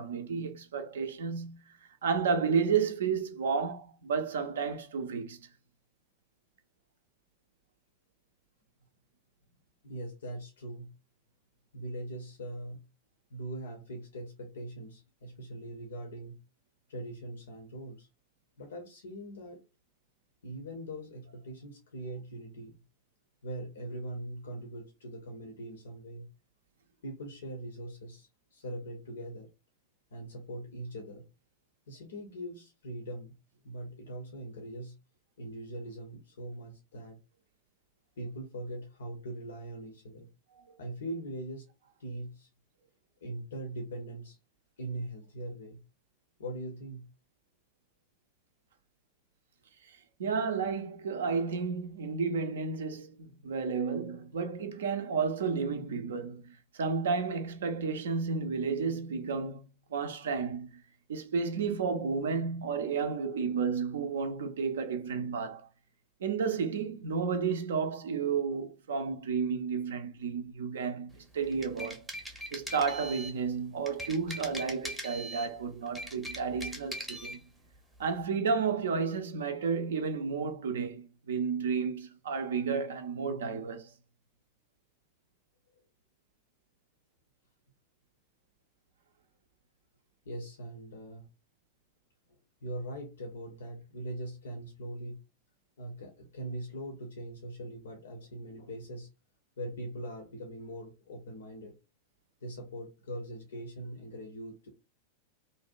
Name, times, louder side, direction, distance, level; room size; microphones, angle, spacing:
voice 1, 0.0-1.6 2.0-5.5 49.8-59.7 59.9-60.8 61.1-65.7 66.2-72.1 72.5-77.4 78.0-83.9, right 5 dB, 65° right, 0.4 m, -32 dB
voice 2, 9.8-10.9 11.7-12.8 13.3-16.4 16.9-18.1 18.6-19.6 20.4-22.8 23.4-26.3 27.0-29.5 30.1-31.2 31.9-33.4 33.6-34.9 35.4-37.2 38.2-40.3 40.8-41.7 42.0-42.5 43.2-44.4 44.8-45.8 46.4-47.1 85.7-85.8 90.3-91.2 92.6-95.2 95.8-99.1 99.6-101.7 102.4-104.7, right 1 dB, 65° left, 0.5 m, -41 dB
sound 1, 71.4-73.4 73.9-75.5 75.9-77.4, equal, ahead, 0.6 m, -40 dB
2.6 x 2.1 x 2.4 m
figure-of-eight pair, 90°, 0 cm